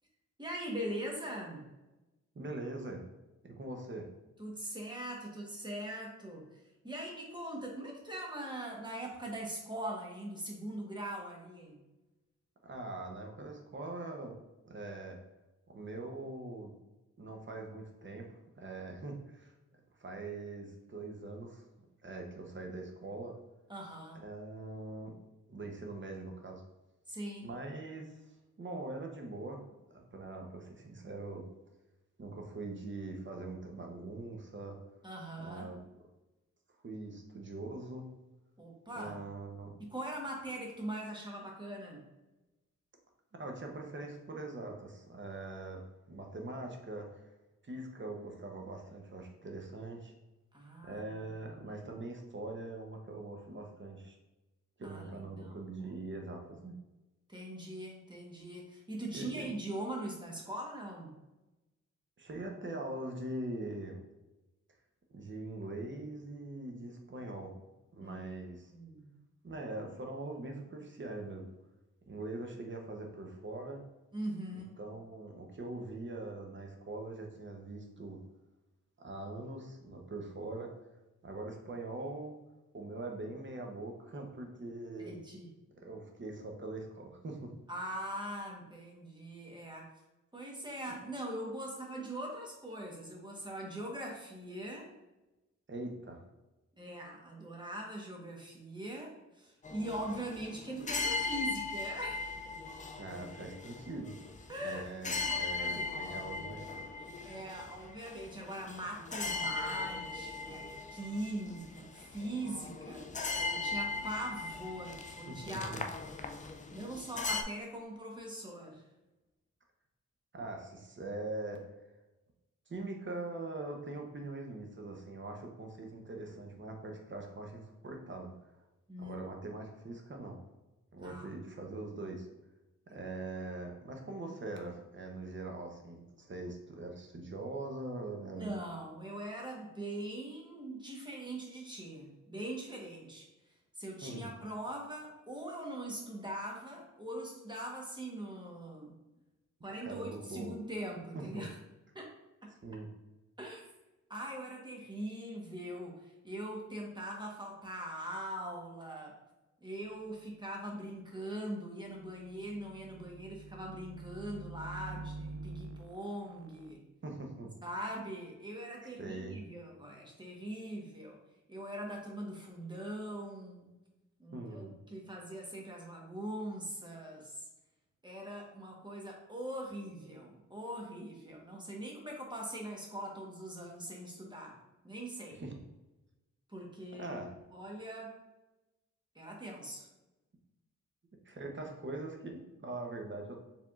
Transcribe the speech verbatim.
E aí, beleza? Beleza. E com você? Tudo certo, tudo certo. E aí, me conta, como é que tu era na, na época da escola, hein, do segundo grau ali? Ah, na época da escola, é, o meu não faz muito tempo. é, faz dois anos é, que eu saí da escola, Aham, ahn, do ensino médio no caso. sim. Mas, bom, era de boa, pra, pra ser sincero, nunca fui de fazer muita bagunça, Aham. fui estudioso. Opa! E qual era a matéria que tu mais achava bacana? Ah, eu tinha preferência por exatas. É, matemática, física eu gostava bastante, eu acho interessante. Ah, É, mas também história é uma que eu gosto bastante, que não ah, tá no legal. núcleo de exatas, né? Entendi, entendi. E tu E, tinha e idioma no, na escola, não? cheguei a ter aulas de, de inglês e de espanhol, mas Hum. né, foram aulas bem superficiais mesmo. Inglês eu cheguei a fazer por fora, Uhum. então o que eu via na escola eu já tinha visto há anos no- por fora. Agora, espanhol, o meu é bem meia boca, porque Entendi. eu fiquei só pela escola. Ah, entendi. É. Pois é. Não, eu gostava de outras coisas. Eu gostava de geografia. Eita, É, adorava geografia. E, obviamente, que educação física. ah, faz sentido. É, é desempenhava mais. É, obviamente. Agora, matemática, química, física, eu tinha pavor, odiava. Não só a matéria, como o professor. Ah, se- é, química eu tenho opiniões mistas, assim. Eu acho o conceito interessante, mas a parte prática eu acho insuportável. Agora, Hum, matemática e física, não. Eu gosto de, tá. de fazer os dois. É, mas como você era, é, no geral, assim? Você estu- era estudiosa? Era... Não, eu era bem diferente de ti, bem diferente. Se eu tinha Hum, prova, ou eu não estudava, ou eu estudava assim no quarenta e cara oito do do segundo bolo. tempo, entendeu? Sim. Ah, eu era terrível, eu tentava faltar aula, eu ficava brincando, ia no banheiro, não ia no banheiro, ficava brincando lá de pigue-pongue. Sabe? Eu era Sei. terrível, Góes, terrível. Eu era da turma do fundão, Hum, então, que fazia sempre as bagunças. Era uma coisa horrível, horrível. Não sei nem como é que eu passei na escola todos os anos sem estudar. Nem sei. Porque, ah, olha, era tenso. certas coisas que, pra falar a verdade, eu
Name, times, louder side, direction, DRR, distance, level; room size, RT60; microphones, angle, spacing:
voice 1, 0.4-1.6 4.4-11.8 23.7-24.2 27.1-27.5 35.0-35.7 38.6-39.2 39.8-42.0 50.5-51.8 54.8-55.9 57.3-61.1 68.0-68.2 68.7-69.1 74.1-74.7 85.0-85.5 87.7-89.9 90.3-94.9 96.8-102.3 104.5-104.9 105.2-106.0 106.9-113.1 113.5-116.2 116.7-118.8 128.9-129.2 131.0-131.3 132.9-133.0 138.4-143.3 143.8-148.9 149.6-151.6 151.9-152.1 152.4-152.5 153.4-153.7 154.1-159.2 159.6-166.8 167.6-171.2 171.5-173.7 174.2-177.5 178.0-184.6 184.8-185.4 186.5-187.2 187.5-188.1 189.1-189.9 191.3-191.5, right 1 dB, 15° right, -1 dB, 1.2 m, -42 dB
voice 2, 2.3-3.0 3.4-4.1 12.6-14.3 14.6-15.2 15.7-16.7 17.2-19.5 20.0-21.7 22.0-23.4 24.2-25.1 25.5-26.6 27.4-28.2 28.6-29.6 29.9-31.4 32.2-34.8 35.4-35.8 36.8-38.1 39.0-39.8 43.3-47.3 47.6-50.1 50.8-54.2 54.8-56.8 59.1-59.5 62.2-64.0 65.1-67.5 67.9-68.7 69.4-71.5 72.1-73.8 74.8-78.2 79.0-80.7 81.2-82.4 82.7-85.2 85.8-87.5 95.7-96.2 103.0-104.2 104.6-106.7 115.3-115.8 120.3-121.6 122.7-128.3 129.0-130.4 130.9-132.3 132.9-138.5 144.0-144.3 149.8-150.5 151.1-151.4 152.6-152.9 167.0-167.5 169.0-169.3 174.3-174.7 185.3-185.5 186.9-187.3 191.2-193.4, right 2 dB, 40° right, 2 dB, 0.9 m, -42 dB
sound 1, 99.6-117.4, left 3 dB, 25° left, 0.4 m, -39 dB
sound 2, 162.0-166.7, right 3 dB, 60° right, 0.5 m, -47 dB
4.8 x 3.5 x 2.4 m, 1.0 s
cardioid pair, 80°, 30 cm